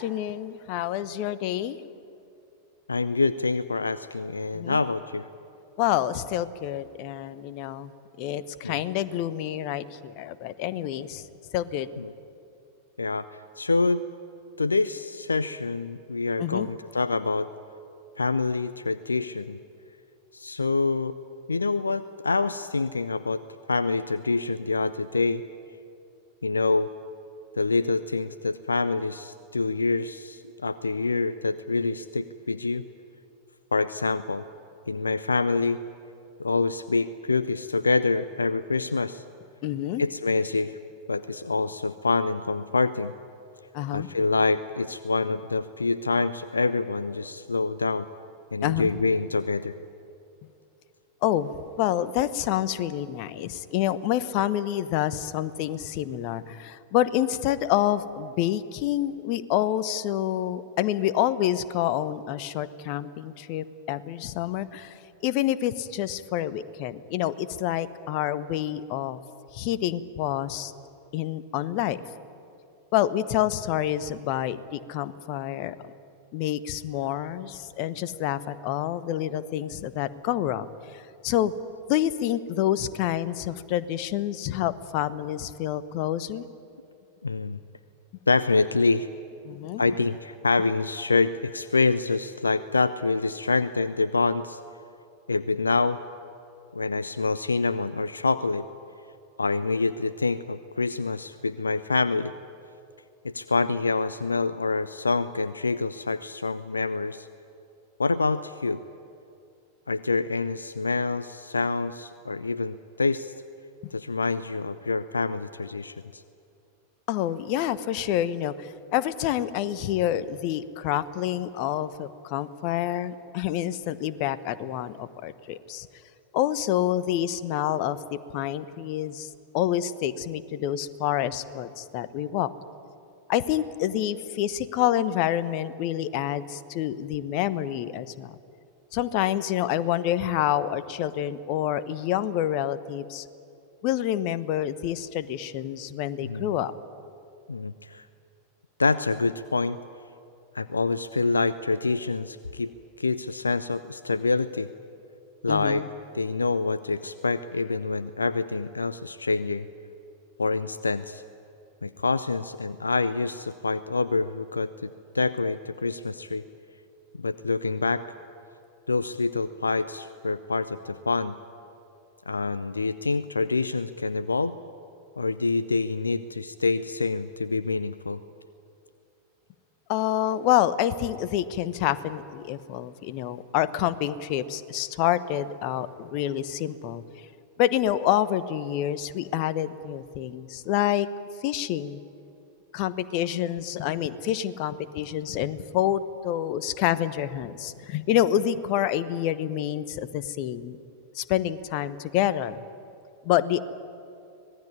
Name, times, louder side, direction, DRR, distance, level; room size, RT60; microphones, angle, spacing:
voice 1, 0.0-1.8 4.5-4.8 5.8-7.9 8.2-11.2 11.5-11.9 16.4-16.7 39.6-40.0 43.7-44.1 48.6-48.9 51.2-64.9 65.2-69.2 69.5-70.7 71.1-72.0 72.9-75.8 76.3-81.5 81.9-86.5 89.4-89.8 117.1-125.9 126.3-132.5 133.3-138.4 138.9-143.2 143.8-146.7 155.5-155.9 179.9-187.0 187.6-191.1 191.4-192.0 192.7-200.8 201.1-202.6 203.2-203.6, left 12 dB, 45° left, 15 dB, 1.1 m, -27 dB
voice 2, 2.9-5.3 8.6-8.8 12.0-12.1 13.0-13.3 13.6-14.0 14.6-17.5 18.2-19.6 20.3-21.1 21.5-23.4 23.7-25.4 26.4-26.9 27.6-32.8 33.7-34.5 34.9-35.8 36.4-39.2 40.0-40.8 41.1-43.1 43.9-48.1 48.5-49.7 87.2-87.6 88.3-89.1 89.8-94.6 95.3-96.0 96.7-98.7 99.4-102.3 103.2-107.3 108.0-108.8 109.9-113.3 113.9-116.2 146.2-146.5 147.5-148.1 148.8-149.8 150.5-152.7 153.0-154.7 155.4-155.8 156.1-159.7 160.4-161.2 161.8-166.4 167.2-168.0 168.9-171.4 172.3-174.6 175.2-178.2, left 3 dB, 75° left, 15 dB, 0.5 m, -26 dB
25.0 x 19.0 x 9.6 m, 2.6 s
figure-of-eight pair, 90°, 0 cm